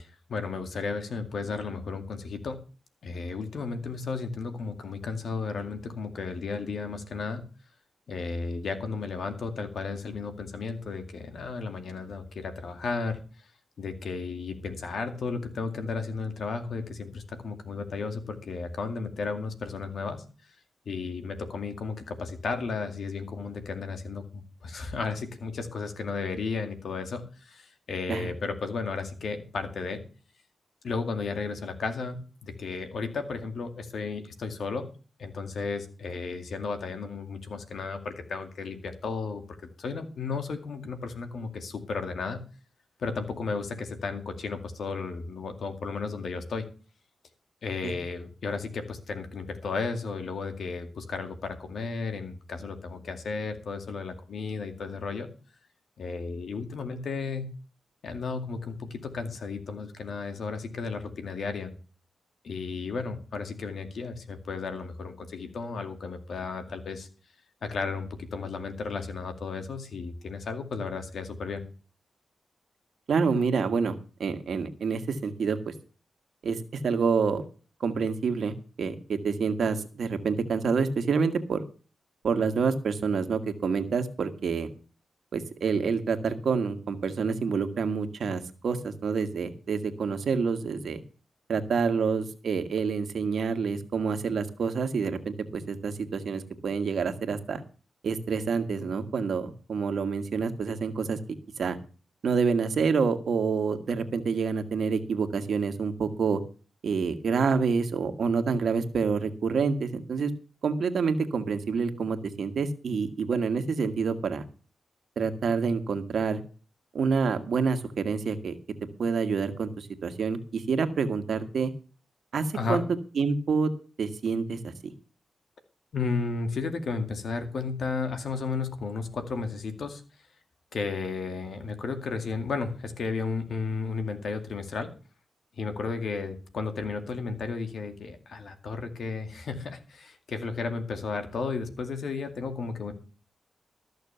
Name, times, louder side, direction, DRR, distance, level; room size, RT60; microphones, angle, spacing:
voice 1, 0.0-2.6 3.0-7.4 8.1-13.2 13.8-20.2 20.9-30.0 30.8-34.9 35.2-42.4 43.0-46.7 47.6-55.3 56.0-57.5 58.0-61.7 62.4-67.1 67.6-71.6 122.5-122.8 125.9-130.0 130.7-134.9 135.6-142.9, left 4 dB, 75° left, 8 dB, 2.2 m, -34 dB
voice 2, 73.1-73.9 74.2-75.7 76.4-76.6 76.8-77.4 77.8-81.6 82.2-84.7 85.3-91.0 91.5-97.6 98.0-101.2 101.6-101.8 102.2-106.4 106.8-110.3 110.6-114.4 115.2-116.4 116.9-118.5 119.0-121.7 122.3-122.8 123.2-123.7 124.0-124.9, right 5 dB, 75° right, 8 dB, 1.7 m, -27 dB
14.0 x 6.5 x 6.9 m, 0.36 s
cardioid pair, 75°, 0 cm